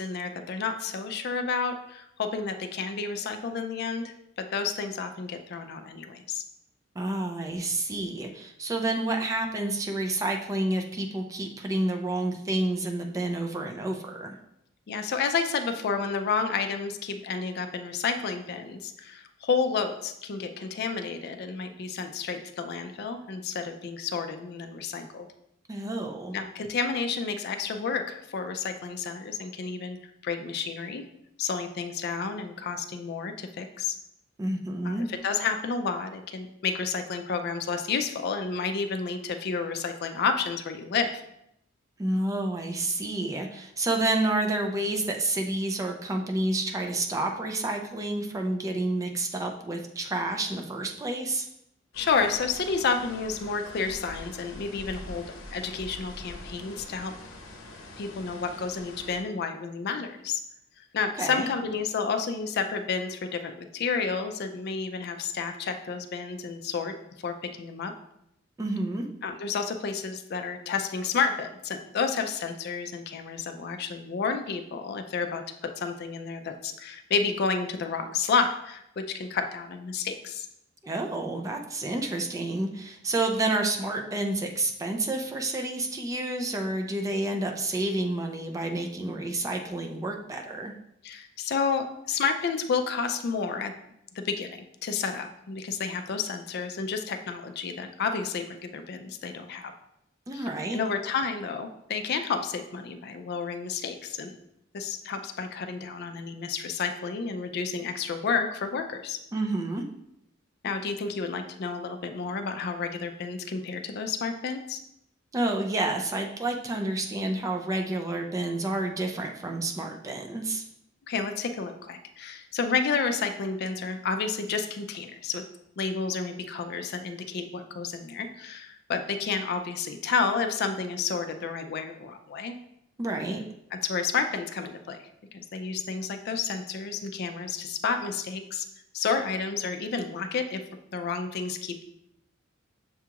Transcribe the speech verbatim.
in there that they're not so sure about, hoping that they can be recycled in the end, but those things often get thrown out anyways. Oh, I see. So then what happens to recycling if people keep putting the wrong things in the bin over and over? Yeah, so as I said before, when the wrong items keep ending up in recycling bins, whole loads can get contaminated and might be sent straight to the landfill instead of being sorted and then recycled. Oh, Now, contamination makes extra work for recycling centers and can even break machinery, slowing things down and costing more to fix. Uh, mm-hmm. If it does happen a lot, it can make recycling programs less useful and might even lead to fewer recycling options where you live. Oh, I see. So then are there ways that cities or companies try to stop recycling from getting mixed up with trash in the first place? Sure, so cities often use more clear signs and maybe even hold educational campaigns to help people know what goes in each bin and why it really matters. Now, some Okay. companies, they'll also use separate bins for different materials and may even have staff check those bins and sort before picking them up. Mm-hmm. Uh, there's also places that are testing smart bins, and those have sensors and cameras that will actually warn people if they're about to put something in there that's maybe going to the wrong slot, which can cut down on mistakes. Oh, that's interesting. So then are smart bins expensive for cities to use, or do they end up saving money by making recycling work better? So, smart bins will cost more at the beginning to set up because they have those sensors and just technology that obviously regular bins they don't have. All And right. over time, though, they can help save money by lowering mistakes, and this helps by cutting down on any missed recycling and reducing extra work for workers. Mm-hmm. Now, do you think you would like to know a little bit more about how regular bins compare to those smart bins? Oh, yes, I'd like to understand how regular bins are different from smart bins. Okay, let's take a look quick. So, regular recycling bins are obviously just containers with labels or maybe colors that indicate what goes in there, but they can't obviously tell if something is sorted the right way or the wrong way. Right. That's where smart bins come into play because they use things like those sensors and cameras to spot mistakes, sort items, or even lock it if the wrong things keep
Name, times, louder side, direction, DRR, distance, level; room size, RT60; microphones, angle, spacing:
voice 1, 0.0-6.4 14.9-25.3 26.3-30.0 30.2-31.1 31.4-34.0 34.8-41.2 51.9-57.1 58.0-60.4 60.9-66.9 67.2-67.9 69.2-75.4 75.8-80.5 91.0-93.7 94.2-99.7 100.3-104.4 104.7-109.2 110.6-114.8 121.1-125.4 125.8-132.5 133.7-135.0 135.3-138.7 138.9-140.6 140.9-141.8, left 5 dB, 55° left, 7 dB, 0.4 m, -30 dB
voice 2, 7.0-14.4 25.7-26.4 34.4-35.1 42.0-51.5 61.2-61.5 68.6-69.1 80.8-90.7 100.3-100.8 109.3-109.9 115.3-120.6 133.0-133.4, right 2 dB, 15° right, 2 dB, 0.4 m, -29 dB
sound 1, 51.9-59.2, left 1 dB, 85° left, 0.7 m, -44 dB
6.8 x 2.4 x 2.8 m, 0.79 s
head